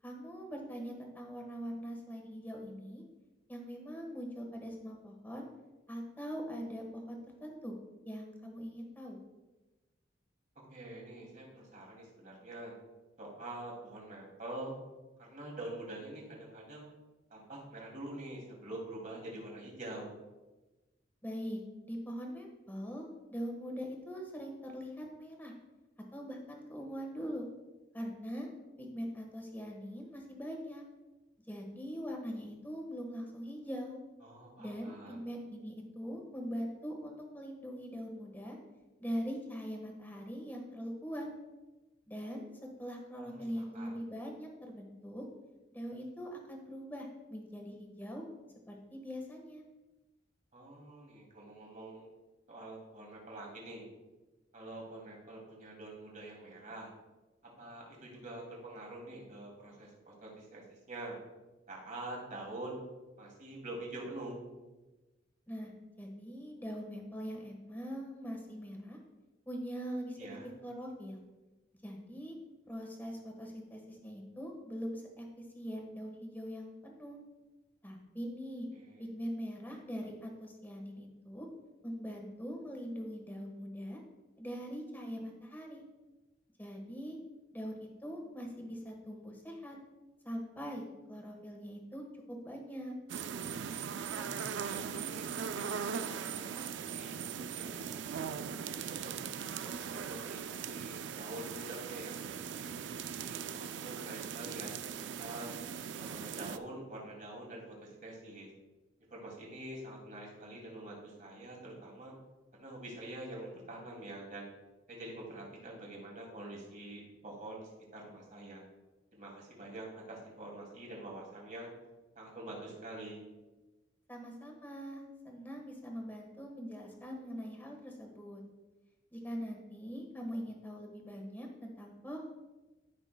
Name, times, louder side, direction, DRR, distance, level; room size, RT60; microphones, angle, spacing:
voice 1, 0.0-3.0 3.5-5.5 5.9-7.7 8.0-9.2 21.2-25.5 26.1-27.5 27.9-28.5 28.8-30.8 31.5-34.0 34.6-38.6 39.0-41.3 42.1-42.5 42.8-45.3 45.7-48.2 48.7-49.6 65.5-65.7 66.0-69.0 69.5-70.3 70.6-71.2 71.8-72.4 72.7-77.2 77.8-78.7 79.0-81.5 81.8-84.0 84.4-85.8 86.6-87.2 87.5-89.8 90.2-93.0 124.1-128.4 129.1-132.2, equal, 10° left, 1 dB, 1.4 m, -42 dB
voice 2, 10.7-12.7 13.2-14.7 15.2-16.9 17.3-20.1 34.2-35.2 43.2-44.0 50.5-52.1 52.5-53.9 54.5-56.9 57.6-61.2 61.7-62.8 63.2-64.4 70.2-70.5 78.7-79.0 94.0-95.8 96.1-98.2 98.7-99.2 99.6-102.7 103.2-105.5 105.9-108.5 109.1-112.1 112.5-114.5 114.9-118.6 119.1-121.7 122.1-123.2, right 1 dB, 45° right, -2 dB, 2.5 m, -46 dB
desert insects, 93.1-106.6, right 7 dB, 70° right, 0.4 m, -40 dB
13.5 x 6.0 x 2.2 m, 1.1 s
head